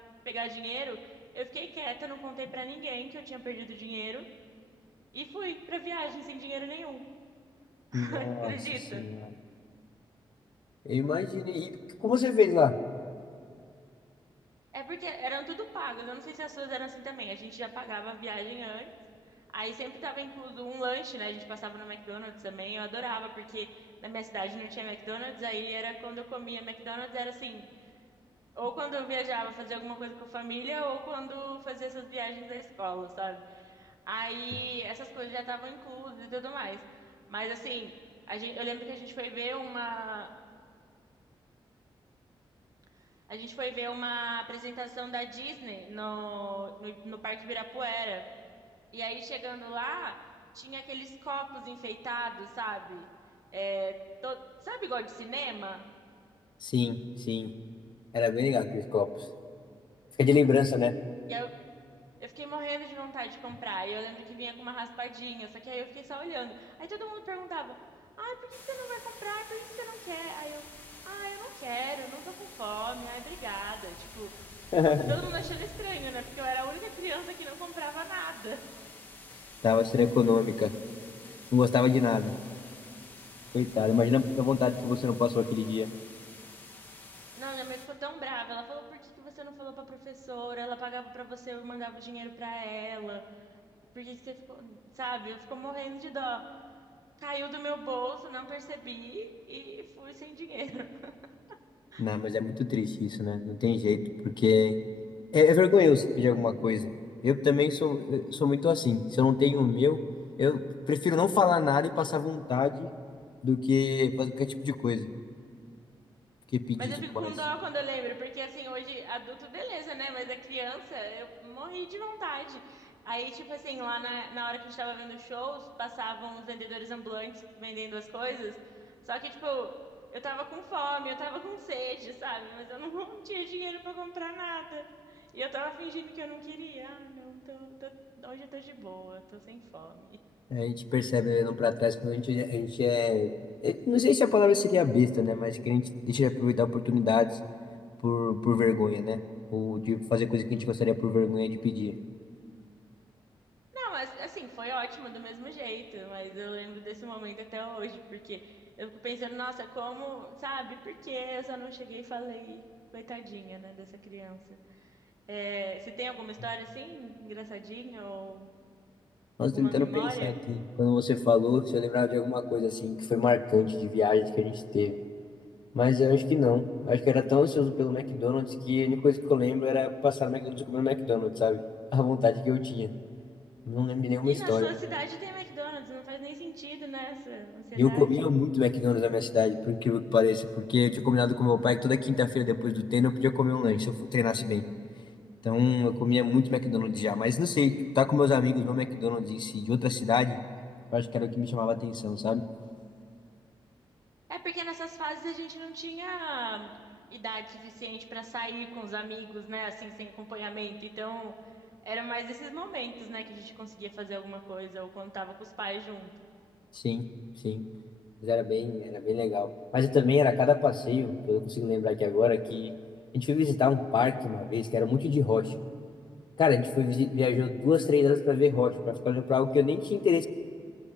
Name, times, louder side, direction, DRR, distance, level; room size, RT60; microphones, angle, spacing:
voice 1, 0.2-4.2 5.1-7.0 7.9-9.0 14.7-18.9 19.5-27.7 28.5-37.9 38.3-40.3 43.3-48.2 48.9-50.1 50.5-53.1 53.5-53.9 54.2-54.4 54.6-55.8 61.3-61.5 62.2-67.7 68.2-68.3 68.6-74.6 75.1-78.6 87.3-93.2 93.9-96.4 97.2-101.1 101.9-102.1 116.8-128.5 128.8-129.7 130.1-137.9 138.2-140.2 140.9-141.1 153.7-162.6 162.9-164.4 165.3-168.5 169.4-170.4 184.2-188.1 204.3-206.7 207.1-211.6 211.8-216.1, right 3 dB, 40° right, 7 dB, 1.3 m, -38 dB
voice 2, 7.9-8.5 8.9-9.3 10.8-11.7 12.0-12.7 56.6-57.0 57.3-57.5 58.1-59.1 60.2-60.9 74.7-75.2 79.6-80.7 81.5-82.3 83.5-85.9 102.0-104.0 104.2-104.7 105.3-106.9 107.2-110.0 110.4-112.9 113.4-115.1 116.5-117.3 140.5-143.3 143.6-147.3 148.0-149.2 149.5-151.9 169.4-175.0 175.7-181.6 181.9-182.9 183.7-184.7 187.8-194.6 195.4-200.4 200.9-202.4 216.7-217.0 217.4-217.6 218.2-222.7 223.1-225.5 226.4-230.3, left 6 dB, 55° left, 9 dB, 1.0 m, -26 dB
sound 1, 68.5-87.9, left 3 dB, 20° left, 1.8 m, -49 dB
21.5 x 18.5 x 8.7 m, 2.3 s
wide cardioid pair, 175°, 9 cm